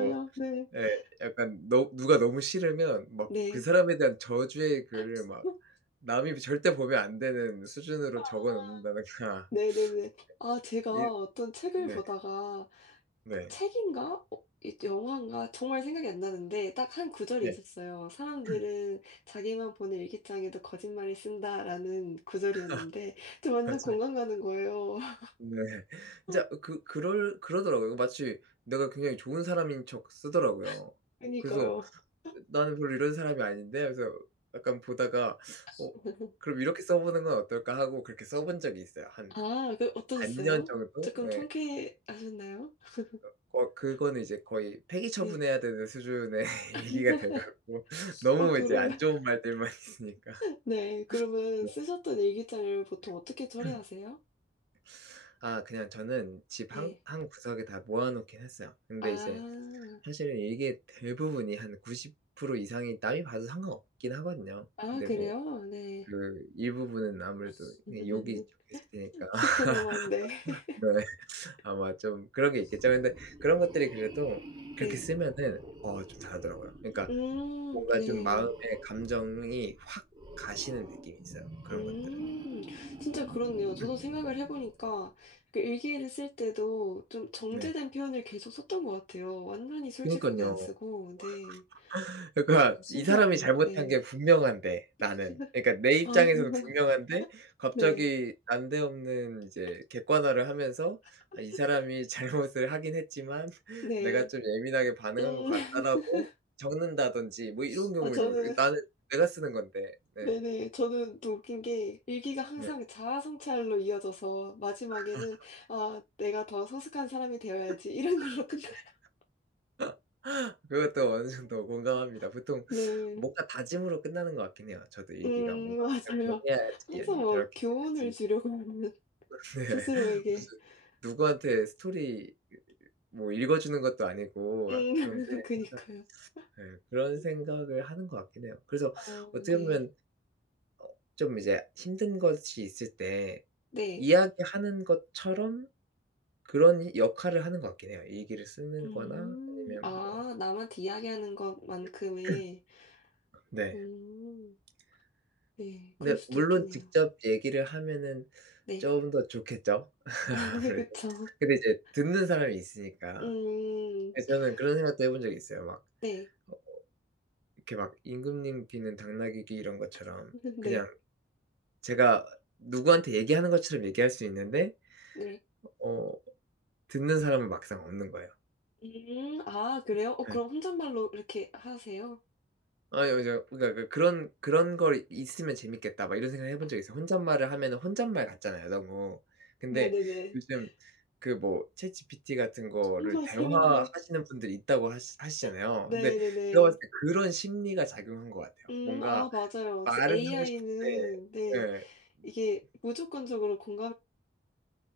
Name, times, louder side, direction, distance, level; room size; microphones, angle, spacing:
voice 1, 0.0-1.0 3.3-3.6 4.9-5.0 5.4-5.5 7.7-7.8 8.2-8.8 9.5-10.1 10.4-13.0 13.5-25.3 26.3-26.4 30.6-30.7 31.2-31.9 35.7-36.3 39.3-40.7 41.0-43.1 45.2-45.4 46.7-47.4 48.1-49.0 50.3-54.2 56.7-57.0 59.0-60.0 64.8-66.1 67.5-68.5 68.7-68.8 69.1-70.8 74.8-75.0 77.1-78.5 81.7-92.0 92.9-94.0 95.3-95.5 96.1-96.7 97.7-98.1 101.5-101.8 103.8-104.3 105.2-106.3 107.7-108.6 110.2-118.9 121.0-121.1 122.7-123.3 125.2-126.4 126.7-128.9 129.7-130.9 134.7-136.0 136.4-136.5 139.0-139.8 143.7-144.1 148.8-153.0 153.7-154.6 155.6-156.9 158.7-158.9 160.3-161.3 163.2-164.6 166.0-166.3 170.3-170.8 175.1-175.4 178.8-182.2 189.7-190.7 193.0-193.9 195.4-195.5 195.9-196.7 198.7-202.0 202.2-203.9, left 2 dB, 45° left, 0.5 m, -35 dB
voice 2, 0.7-5.4 6.0-9.5 10.9-11.1 11.8-12.0 13.3-13.5 17.4-17.5 18.5-18.6 22.7-22.8 25.4-28.4 28.7-30.9 31.4-31.7 32.3-34.2 34.5-35.9 36.5-39.3 40.2-41.4 43.5-50.4 53.6-53.8 54.9-59.4 60.0-62.1 62.4-64.7 65.0-65.3 66.1-68.4 68.9-70.1 70.5-70.6 70.8-74.4 74.8-77.1 77.7-80.0 80.4-81.9 87.5-87.7 90.0-90.7 91.2-91.6 91.9-101.0 101.4-106.3 106.6-108.8 109.1-110.3 112.6-112.7 114.9-115.2 118.2-118.3 119.8-119.9 120.2-122.6 123.2-125.7 126.3-127.4 128.0-128.1 129.4-130.1 131.0-132.3 133.1-135.4 136.6-139.9 140.8-140.9 141.2-143.4 144.0-145.7 146.5-149.8 152.2-152.4 153.5-153.8 156.0-158.3 158.8-160.8 161.4-163.3 164.1-165.8 166.7-166.8 167.7-170.3 170.6-170.9 171.8-174.7 175.0-175.2 175.8-176.2 176.9-178.3 180.3-180.4 182.9-189.2 189.6-189.9 190.5-190.7 191.2-191.9 192.3-196.1 196.5-198.5 198.9-199.2 199.9-200.5 200.8-201.1 201.5-201.8, right 3 dB, 65° right, 0.6 m, -31 dB
sound 1, 72.6-85.1, right 1 dB, 25° right, 0.6 m, -48 dB
4.0 x 2.2 x 3.8 m
head